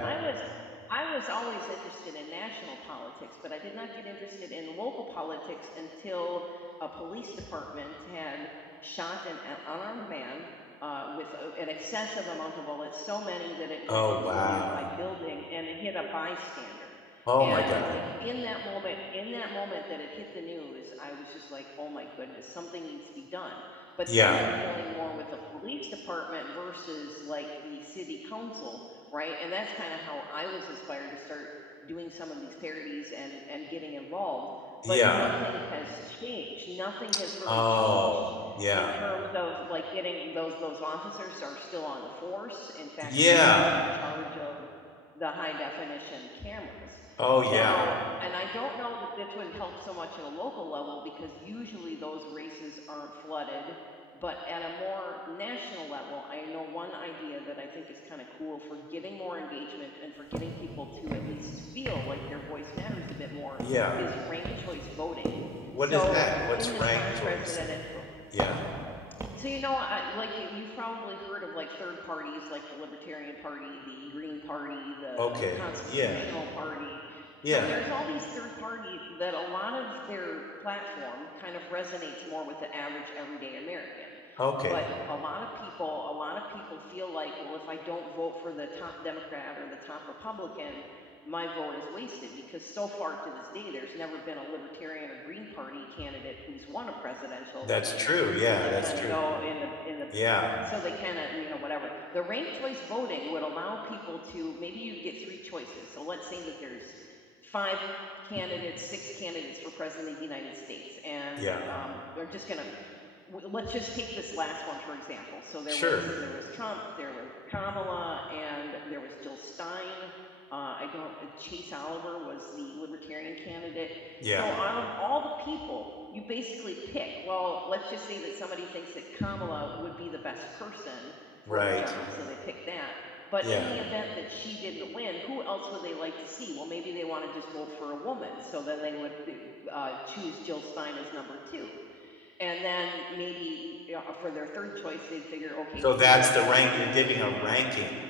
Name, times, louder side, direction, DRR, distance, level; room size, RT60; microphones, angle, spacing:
voice 1, 0.0-0.4 0.9-10.5 10.8-31.5 31.8-44.7 45.1-53.8 54.2-65.3 65.6-68.0 69.3-100.1 100.6-107.8 108.2-113.0 113.3-132.9 133.3-147.6, left 2 dB, 15° left, 0 dB, 3.1 m, -37 dB
voice 2, 13.9-14.8 17.3-17.9 24.1-24.4 34.8-35.2 37.4-38.3 38.6-38.9 43.0-43.7 47.2-47.8 63.6-64.0 65.7-67.4 68.3-68.6 75.2-76.2 77.4-77.7 84.4-84.8 97.7-99.1 100.1-100.5 111.4-111.7 115.7-116.0 124.2-124.5 131.5-131.8 133.4-133.7 145.8-147.9, left 3 dB, 30° left, 6 dB, 4.9 m, -26 dB
sound 1, 60.3-60.7 61.0-61.4 61.9-62.3 62.8-63.2 63.6-64.0 64.4-65.6 66.0-67.2 67.6-67.9 68.4-69.5, right 2 dB, 20° right, 4.4 m, -37 dB
25.5 x 24.0 x 8.8 m, 2.2 s
figure-of-eight pair, 60°, 13 cm